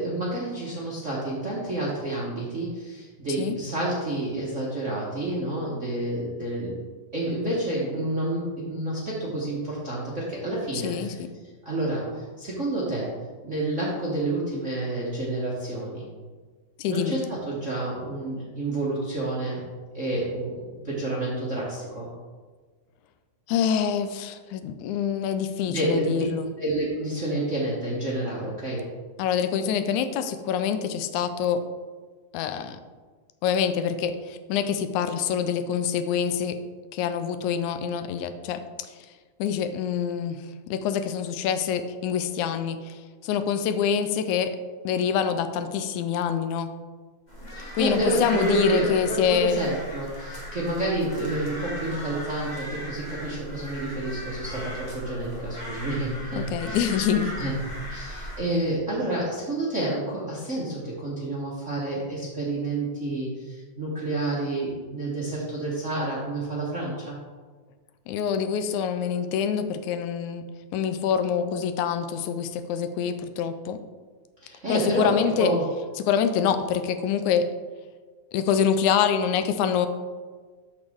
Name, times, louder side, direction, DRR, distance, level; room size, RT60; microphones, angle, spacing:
voice 1, 0.0-6.8 7.1-11.2 11.6-13.1 13.4-16.1 16.9-19.6 19.9-22.1 25.7-26.2 26.6-28.9 47.5-56.8 57.4-57.5 57.9-67.2 74.4-75.6, right 2 dB, 60° right, -6 dB, 0.8 m, -29 dB
voice 2, 10.7-11.3 16.8-17.2 23.5-26.5 29.2-31.6 32.3-32.8 33.4-36.6 36.9-38.9 39.4-40.4 40.7-44.6 44.8-46.7 47.7-49.6 56.4-57.4 68.1-70.4 70.7-73.8 74.7-75.5 76.0-77.5 78.3-79.9, left 8 dB, 80° left, 10 dB, 2.0 m, -26 dB
sound 1, 47.3-58.4, equal, 30° left, 0.8 m, -37 dB
12.5 x 4.3 x 3.6 m, 1.4 s
omnidirectional pair, 3.5 m